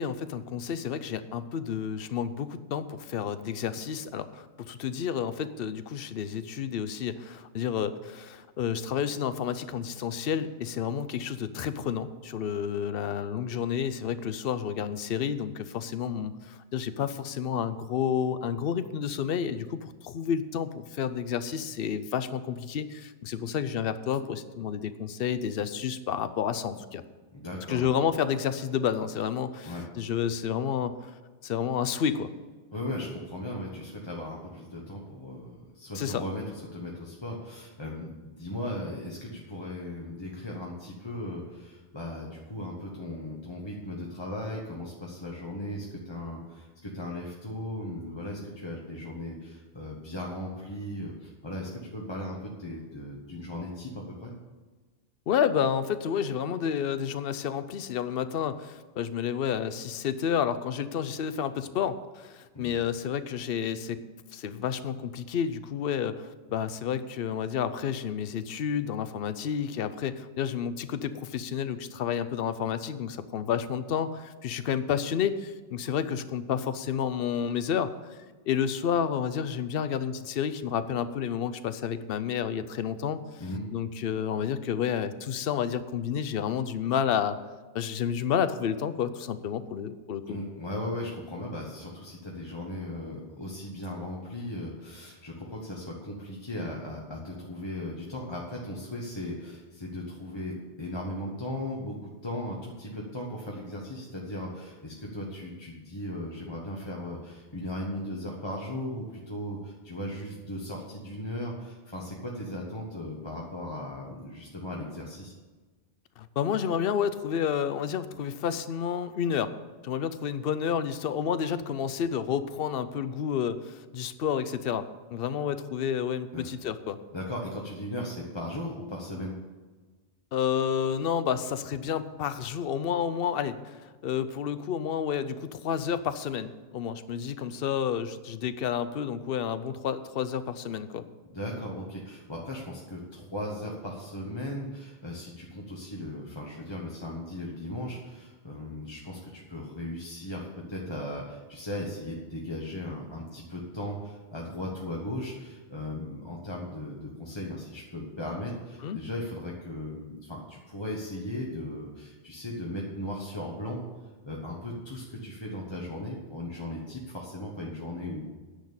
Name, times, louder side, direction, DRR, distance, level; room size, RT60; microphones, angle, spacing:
voice 1, 0.0-27.0 27.7-31.2 31.4-32.3 35.9-36.2 55.3-64.0 64.3-77.9 78.5-83.2 83.7-87.4 87.7-90.4 116.2-119.5 119.8-124.9 125.1-127.0 130.3-141.0 158.8-159.0, left 8 dB, 60° left, 12 dB, 0.8 m, -30 dB
voice 2, 27.3-27.9 29.6-29.8 32.7-54.3 62.5-62.7 83.4-83.7 90.3-115.3 126.3-126.4 127.1-129.3 141.3-163.8 164.2-168.3, left 1 dB, 25° left, -3 dB, 1.3 m, -37 dB
10.5 x 6.5 x 8.6 m, 1.3 s
omnidirectional pair, 1.2 m